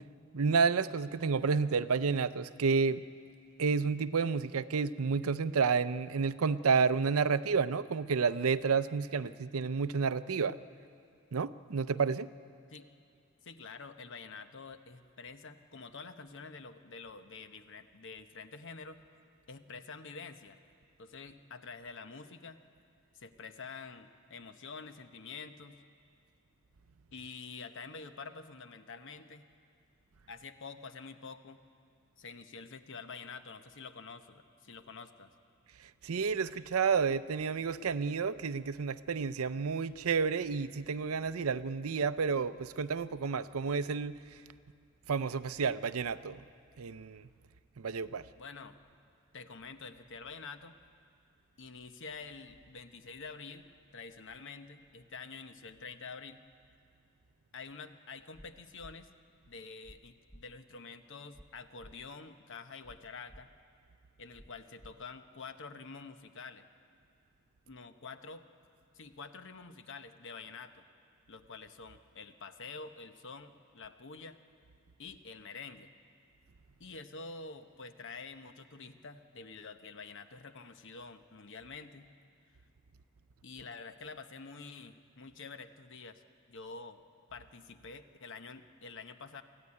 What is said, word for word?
Una de las cosas que tengo presente del vallenato es que es un tipo de música que es muy concentrada en, en el contar una narrativa, ¿no? Como que las letras musicalmente sí tienen mucha narrativa, ¿no? ¿No te parece? Sí, sí, claro, el vallenato expresa, como todas las canciones de, lo, de, lo, de, difer- de diferentes géneros, expresan vivencia. Entonces, a través de la música se expresan emociones, sentimientos. Y acá en Valledupar, pues fundamentalmente, hace poco, hace muy poco, se inició el Festival Vallenato. No sé si lo conozco, si lo conozcas. Sí, lo he escuchado, he tenido amigos que han ido, que dicen que es una experiencia muy chévere y sí tengo ganas de ir algún día, pero pues cuéntame un poco más, ¿cómo es el famoso festival Vallenato en, en Valledupar? Bueno, te comento, el Festival Vallenato inicia el veintiséis de abril, tradicionalmente, este año inició el treinta de abril. Hay, una, hay competiciones de, de los instrumentos acordeón, caja y guacharaca, en el cual se tocan cuatro ritmos musicales. No, cuatro, sí, cuatro ritmos musicales de vallenato, los cuales son el paseo, el son, la puya y el merengue. Y eso pues trae muchos turistas debido a que el vallenato es reconocido mundialmente. Y la verdad es que la pasé muy, muy chévere estos días. Yo participé el año, el año pasado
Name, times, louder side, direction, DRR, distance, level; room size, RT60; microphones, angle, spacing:
voice 1, 0.3-3.0 3.6-10.6 11.3-12.3 36.0-44.2 45.1-46.4 46.8-47.3 47.8-48.2, right 5 dB, 90° right, 14 dB, 0.6 m, -30 dB
voice 2, 13.4-19.0 19.5-20.6 21.0-22.6 23.1-25.8 27.1-29.4 30.3-31.6 32.2-35.3 48.4-48.8 49.3-50.7 51.6-56.4 57.5-59.1 59.5-63.5 64.2-66.6 67.7-68.5 68.9-70.8 71.3-74.4 75.0-75.9 76.8-82.1 83.4-86.2 86.5-87.0 87.3-89.4, left 4 dB, 60° left, 9 dB, 1.0 m, -47 dB
sound 1, 58.3-58.5 58.8-58.9 59.8-60.0 60.3-60.4 61.3-61.5 61.8-61.9 62.8-63.0 63.3-63.4 64.3-64.5 64.8-64.9, equal, 5° left, 0.9 m, -53 dB
23.5 x 14.5 x 9.7 m, 2.4 s
head